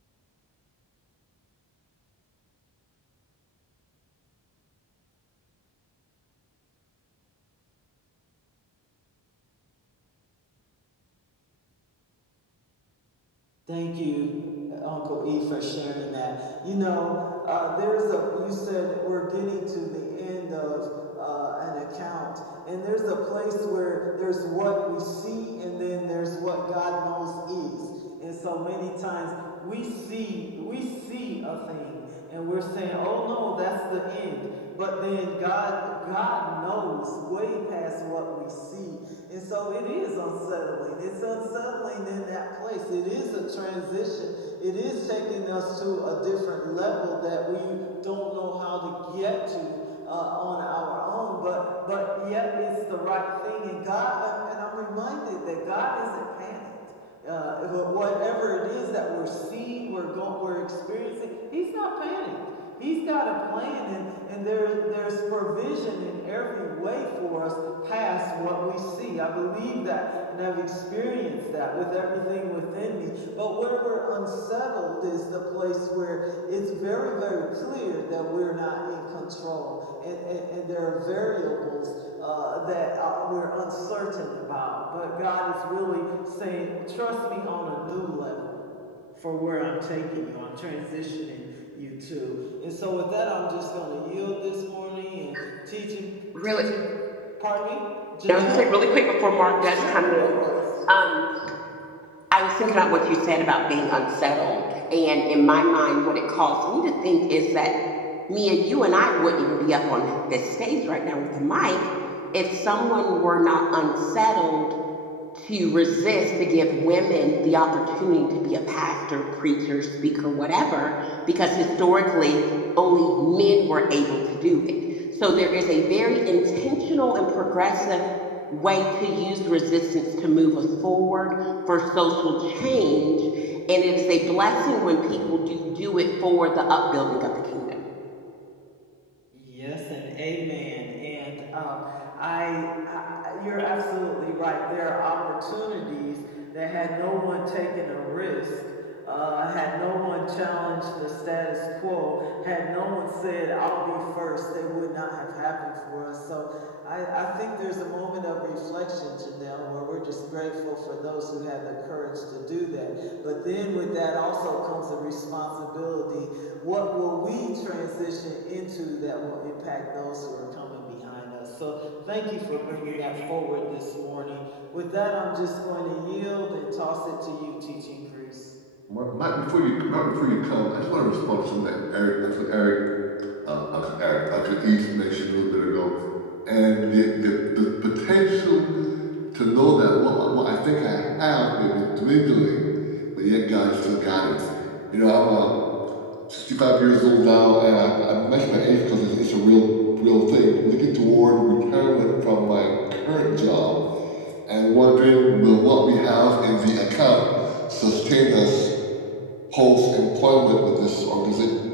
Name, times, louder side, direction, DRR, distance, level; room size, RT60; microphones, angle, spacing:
voice 1, 13.7-14.3 14.7-20.9 21.1-22.3 22.6-47.8 48.0-56.7 57.2-62.4 62.8-88.6 89.2-95.4 95.7-96.1 96.4-96.8 97.4-97.8 98.2-98.6 99.6-100.6 139.3-178.5, right 1 dB, 20° right, -3 dB, 1.5 m, -29 dB
voice 2, 96.3-96.7 98.3-100.3 100.9-101.5 102.3-104.6 104.9-107.7 108.3-111.8 112.3-114.7 115.3-122.4 122.8-124.6 124.9-128.0 128.5-137.7, equal, 5° right, -1 dB, 1.1 m, -22 dB
voice 3, 178.9-182.8 183.4-185.9 186.5-188.8 189.3-192.7 193.1-194.5 194.9-195.5 196.3-199.7 200.0-203.8 204.5-208.7 209.5-211.5, right 1 dB, 80° right, -1 dB, 1.0 m, -19 dB
12.0 x 6.3 x 2.6 m, 2.8 s
wide cardioid pair, 50°, 46 cm